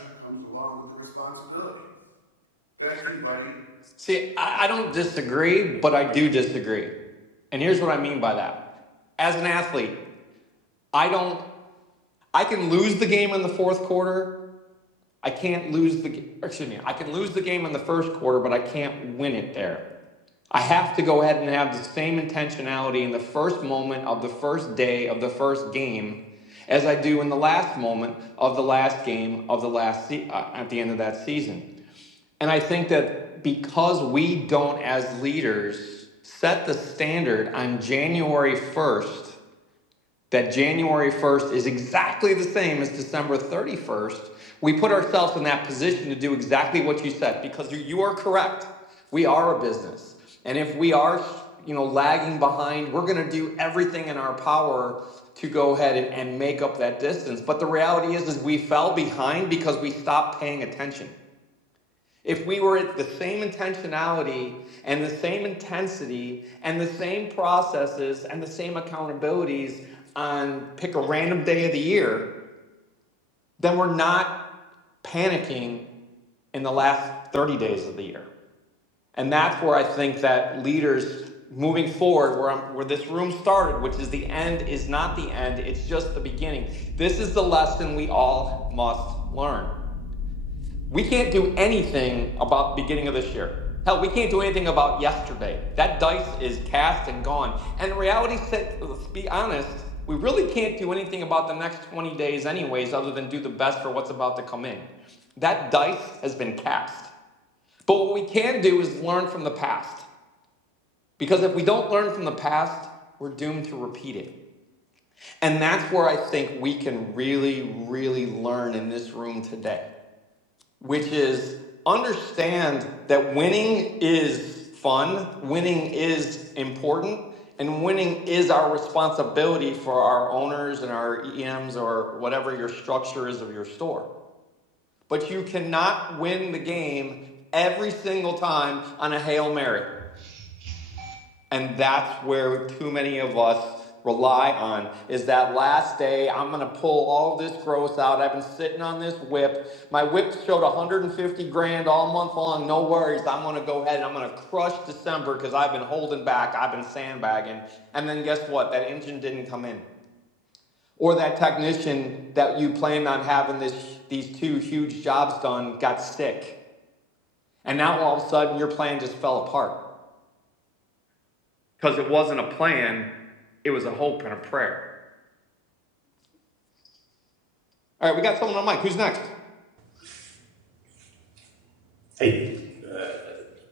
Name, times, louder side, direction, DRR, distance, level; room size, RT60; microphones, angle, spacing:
voice 1, 0.0-1.8 2.8-3.6, right 1 dB, 90° right, 3 dB, 0.4 m, -33 dB
voice 2, 4.0-6.9 7.5-8.6 9.2-9.9 10.9-11.4 12.3-14.3 15.2-19.8 20.5-26.2 26.5-31.6 32.0-32.1 32.4-33.1 33.4-39.4 40.3-48.5 49.1-50.0 50.4-54.9 55.4-61.1 62.2-69.8 70.2-70.6 70.9-72.3 73.6-74.3 75.0-75.8 76.5-77.1 77.3-78.3 79.2-81.2 81.5-89.0 89.3-89.7 90.9-93.5 93.9-99.7 100.1-104.8 105.4-107.0 107.9-109.9 111.2-112.8 113.2-114.2 115.2-119.8 120.8-121.5 121.9-127.2 127.6-134.1 135.1-137.2 137.5-139.9 141.5-143.7 144.0-157.6 157.9-159.8 161.0-166.5 167.7-169.7 171.8-173.1 173.6-174.8 178.0-179.2, left 2 dB, 10° left, 5 dB, 0.3 m, -24 dB
sound 1, 83.5-100.4, left 3 dB, 75° left, 1.2 m, -31 dB
voice 3, 140.2-141.2 180.0-180.3 182.2-182.3 182.8-183.4, right 5 dB, 40° right, 2 dB, 0.7 m, -30 dB
4.8 x 4.0 x 2.4 m, 1.1 s
figure-of-eight pair, 90°, 0 cm